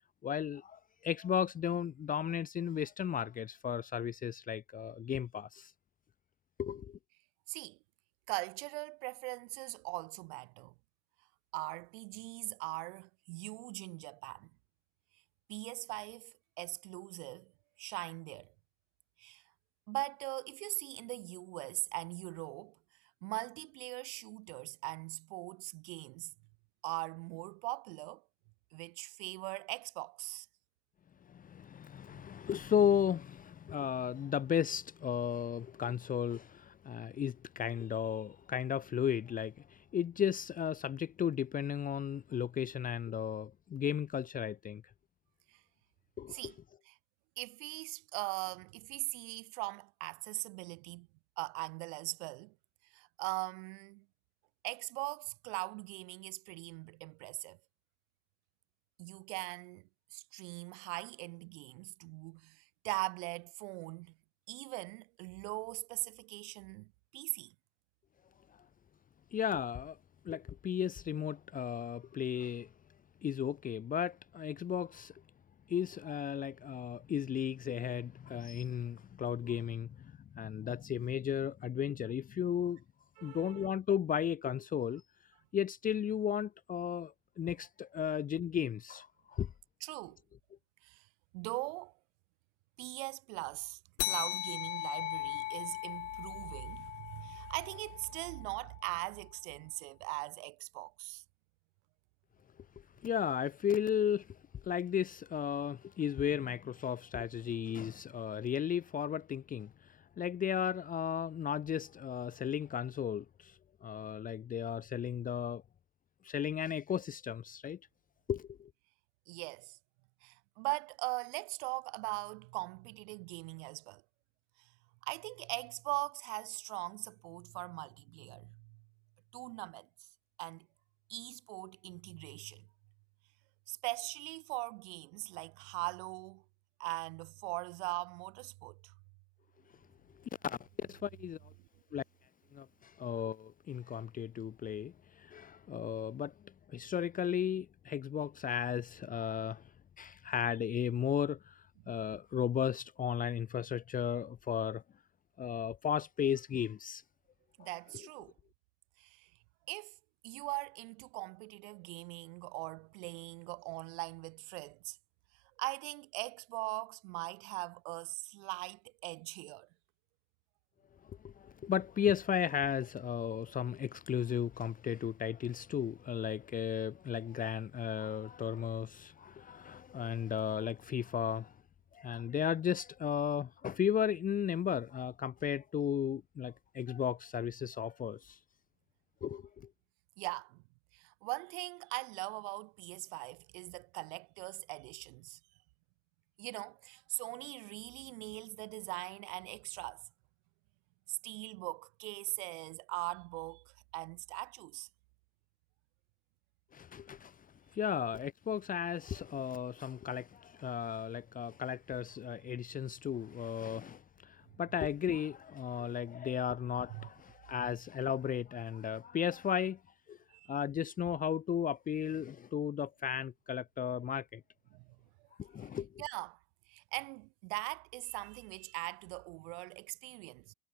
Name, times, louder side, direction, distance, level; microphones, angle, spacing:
voice 1, 0.2-5.7 6.6-7.0 31.3-44.8 46.2-46.4 69.3-70.0 70.2-72.7 73.2-75.1 75.7-82.8 83.2-85.0 85.5-89.5 103.0-104.4 104.6-109.7 110.2-115.6 116.2-117.8 118.3-118.7 140.4-141.4 141.9-142.0 142.5-146.3 146.7-149.6 150.0-154.8 155.4-157.0 171.0-181.5 181.9-188.4 189.2-189.7 206.7-207.3 207.7-219.8 220.1-220.2 220.5-224.4 225.4-226.0, left 9 dB, 20° left, 1.2 m, -35 dB
voice 2, 7.5-7.8 8.3-10.7 11.5-14.5 15.5-17.5 17.8-18.5 19.2-19.4 19.9-22.7 23.2-26.3 26.8-28.2 28.7-30.5 45.5-45.6 46.3-46.5 46.9-47.0 47.4-51.1 51.4-52.5 52.9-54.0 54.6-57.6 59.0-64.1 64.5-67.5 83.2-83.7 89.8-90.2 90.8-91.1 91.3-91.9 92.8-101.2 119.3-119.8 120.2-124.0 125.0-128.8 129.3-129.9 130.4-130.7 131.1-132.6 133.7-136.4 136.8-138.9 157.6-158.3 159.0-159.3 159.7-160.0 160.2-165.0 165.6-169.7 190.2-190.6 190.9-195.4 196.4-200.0 201.1-204.9 216.9-217.1 220.3-220.5 224.7-224.9 226.0-226.4 226.7-230.5, right 30 dB, 50° right, 6.2 m, -41 dB
sound 1, 94.0-98.9, left 18 dB, 60° left, 1.3 m, -39 dB
hypercardioid pair, 105°, 41 cm